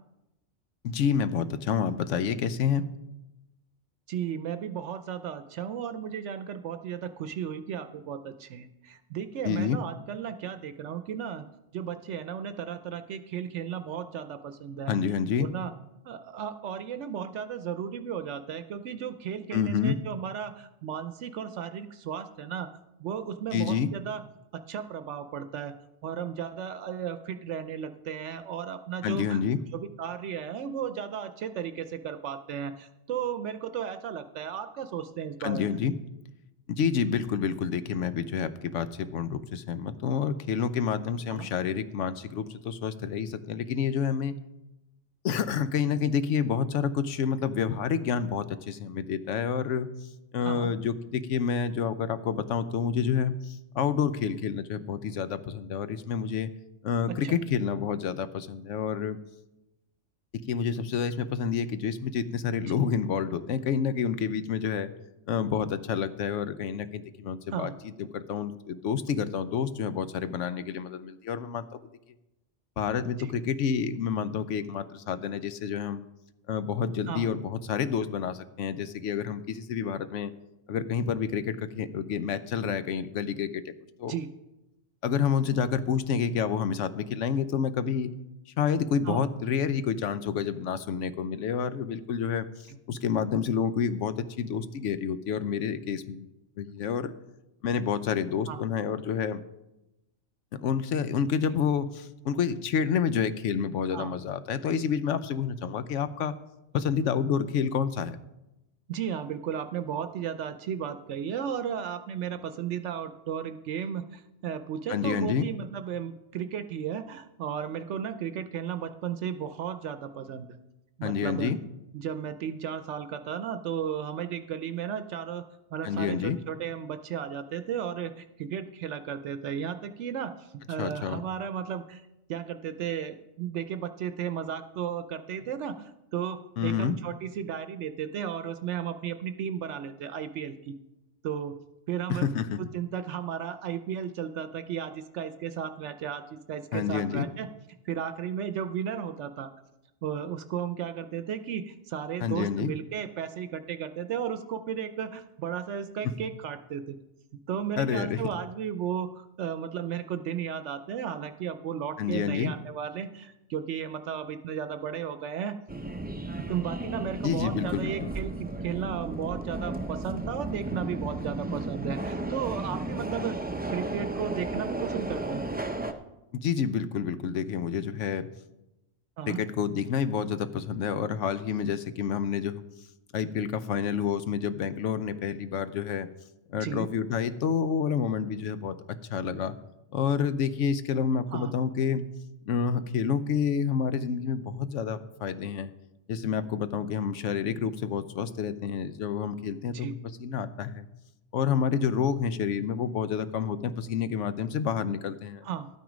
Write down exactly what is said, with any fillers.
जी, मैं बहुत अच्छा हूँ, आप बताइए कैसे हैं? जी, मैं भी बहुत ज़्यादा अच्छा हूँ और मुझे जानकर बहुत ही ज़्यादा खुशी हुई कि आप भी बहुत अच्छे हैं। देखिए, जी, मैं जी। ना आजकल ना क्या देख रहा हूँ कि ना जो बच्चे हैं ना उन्हें तरह-तरह के खेल खेलना बहुत ज़्यादा पसंद है। हाँ जी, हाँ जी। वो ना अ अ, और ये ना बहुत ज़्यादा ज़रूरी भी हो जाता है क्योंकि जो खेल हुँ, खेलने से हुँ। जो हमारा मानसिक और शारीरिक स्वास्थ्य है ना, वो उसमें जी, बहुत जी। ही ज़्यादा अच्छा प्रभाव पड़ता है और हम ज़्यादा अ, फिट रहने लगते हैं और अपना हाँ जो जी, हाँ जी। जो भी कार्य है वो ज़्यादा अच्छे तरीके से कर पाते हैं। तो मेरे को तो ऐसा लगता है, आप क्या सोचते हैं इस हाँ जी, बारे हाँ में? जी। जी, जी, बिल्कुल, बिल्कुल। देखिए, मैं भी जो है आपकी बात से पूर्ण रूप से सहमत हूँ और खेलों के माध्यम से हम हाँ, शारीरिक, मानसिक रूप से तो स्वस्थ रह ही सकते हैं, लेकिन ये जो है हमें कहीं न कहीं देखिए बहुत सारा कुछ मतलब व्यावहारिक ज्ञान बहुत अच्छे से हमें देता है और अ, हाँ, जो कि देखिए मैं जो अगर आपको बताऊँ तो मुझे जो है आउटडोर खेल खेलना जो है बहुत ही ज़्यादा पसंद है और इसमें मुझे अ, अच्छा, क्रिकेट खेलना बहुत ज़्यादा पसंद है और देखिए, मुझे सबसे ज़्यादा इसमें पसंद ये है कि जो इसमें जो इतने सारे जी, लोग इन्वॉल्वड होते हैं, कहीं न कहीं उनके बीच में जो है अ, बहुत अच्छा लगता है और कहीं न कहीं देखिए मैं उनसे हाँ, बातचीत जब करता हूँ, उनसे दोस्ती करता हूँ, दोस्त जो है बहुत सारे बनाने के लिए मदद मिलती है और मैं मानता हूँ कि देखिए, भारत में तो जी, क्रिकेट ही मैं मानता हूँ कि एकमात्र साधन है जिससे जो है हम अ, बहुत जल्दी हाँ, और बहुत सारे दोस्त बना सकते हैं। जैसे कि अगर हम किसी से भी भारत में अगर कहीं पर भी क्रिकेट का खे गे मैच चल रहा है, कहीं गली क्रिकेट या कुछ तो जी, अगर हम उनसे जाकर पूछते हैं कि क्या वो हमें साथ में खिलाएँगे, तो मैं कभी शायद कोई हाँ, बहुत रेयर ही कोई चांस होगा जब ना सुनने को मिले और बिल्कुल जो है उसके माध्यम से लोगों की एक बहुत अच्छी दोस्ती गहरी होती है और मेरे केस में वही है और मैंने बहुत सारे दोस्त हाँ, बनाए और जो है उनसे उनके जब वो उनको एक छेड़ने में जो है खेल में बहुत ज़्यादा हाँ। मज़ा आता है। तो इसी बीच मैं आपसे पूछना चाहूँगा कि आपका पसंदीदा आउटडोर खेल कौन-सा है? जी हाँ, बिल्कुल, आपने बहुत ही ज़्यादा अच्छी बात कही है और आपने मेरा पसंदीदा आउटडोर गेम अ, पूछा हाँ जी, तो हाँ वो जी। भी मतलब अम, क्रिकेट ही है और मेरे को ना क्रिकेट खेलना बचपन से ही बहुत ज़्यादा पसंद है। हाँ जी, हाँ मतलब जी। जब मैं तीन चार साल का था ना तो हमारी गली में ना चारों मतलब हाँ जी, हाँ सारे जी। छोटे-छोटे हम बच्चे आ जाते थे और क्रिकेट खेला करते थे। यहाँ तक कि ना अ, अच्छा, अच्छा। हमारा मतलब क्या करते थे, देखिए बच्चे थे मज़ाक तो करते ही थे ना, तो हुँ, एक हम हुँ। छोटी-सी डायरी लेते थे और उसमें हम अपनी-अपनी टीम बना लेते आईपीएल की। तो फिर हम कुछ दिन तक हमारा आईपीएल चलता था कि आज इसका इसके साथ मैच है, आज इसका इसके हाँ जी, साथ हाँ जी। मैच है। फिर आखिरी में जब विनर होता था अ, उसको हम क्या करते थे कि सारे हाँ जी, हाँ दोस्त जी। मिलके पैसे इकट्ठे करते थे और उसको फिर एक बड़ा-सा इसका एक केक काटते थे। तो मेरे अरे, ख्याल अरे! से वो आज भी वो अ, मतलब मेरे को दिन याद आते हैं, हालाँकि अब वो लौट हाँ जी, के हाँ नहीं जी। आने वाले क्योंकि मतलब अब इतने ज़्यादा बड़े हो गए हैं। तो बाकी ना मेरे को जी, जी, बहुत बिल्कुल, ज़्यादा ये बिल्कुल। खेल ख खेलना बहुत ज़्यादा पसंद था और देखना भी बहुत ज़्यादा पसंद है। तो आप भी मतलब क्रिकेट को देखना भी पसंद करते हैं? जी, जी, बिल्कुल, बिल्कुल। देखिए, मुझे जो है हाँ, क्रिकेट को देखना भी बहुत ज़्यादा पसंद है और हाल ही में जैसे कि मैं हमने जो आईपीएल का फाइनल हुआ उसमें जब बैंगलोर ने पहली बार जो है अ, जी, ट्रॉफ़ी उठाई तो वो वाला मोमेंट भी जो है बहुत अच्छा लगा। और देखिए इसके अलावा मैं आपको हाँ, बताऊँ कि अ, खेलों के हमारे ज़िंदगी में बहुत ज़्यादा फ़ायदे हैं। जैसे मैं आपको बताऊँ कि हम शारीरिक रूप से बहुत स्वस्थ रहते हैं, जब हम खेलते हैं तो हमें जी, पसीना आता है और हमारे जो रोग हैं शरीर में वो बहुत ज़्यादा कम होते हैं, पसीने के माध्यम से बाहर निकलते हैं। हाँ,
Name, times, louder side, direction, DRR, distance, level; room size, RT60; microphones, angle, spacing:
voice 1, 0.8-2.8 9.4-9.8 14.9-15.5 19.5-20.0 23.5-23.9 29.0-29.6 35.4-35.9 36.7-44.3 45.2-49.9 50.3-56.5 56.8-59.2 60.3-64.9 65.3-71.6 72.8-76.1 76.5-80.3 80.7-83.7 84.0-84.1 85.0-88.1 88.6-92.5 92.9-96.3 96.6-97.1 97.6-99.4 100.5-106.3 106.7-108.2 114.9-115.4 121.0-121.6 125.8-126.4 130.8-131.2 136.6-137.0 142.1-142.6 146.7-147.3 152.2-152.7 157.8-158.2 162.0-162.5 167.2-168.1 176.3-178.3 179.3-182.6 183.1-186.1 186.5-189.6 189.9-192.0 192.5-195.7 196.1-200.8 201.3-205.5, left 7 dB, 85° left, 13 dB, 1.0 m, -29 dB
voice 2, 4.1-11.4 11.7-14.9 15.4-15.7 16.0-22.7 23.0-24.2 24.5-25.7 26.0-29.4 29.7-35.8 41.3-41.5 50.4-50.7 57.2-57.3 62.8-62.9 67.5-67.7 73.2-73.3 77.1-77.3 84.1-84.3 89.0-89.2 92.7-92.8 98.5-98.6 103.9-104.2 108.9-120.6 121.0-121.5 121.9-125.4 125.7-132.0 132.3-140.7 141.2-141.5 141.9-142.3 142.6-147.5 147.8-149.5 150.0-157.0 157.5-165.6 166.5-173.4 173.7-175.4 179.2-179.4 186.6-186.9 191.3-191.5 199.7-199.9 205.4-205.7, right 8 dB, 75° right, 10 dB, 0.9 m, -34 dB
Subway metro underground, 165.7-175.9, right 2 dB, 15° right, 0.3 m, -34 dB
12.5 x 9.3 x 5.0 m, 0.95 s
omnidirectional pair, 1.2 m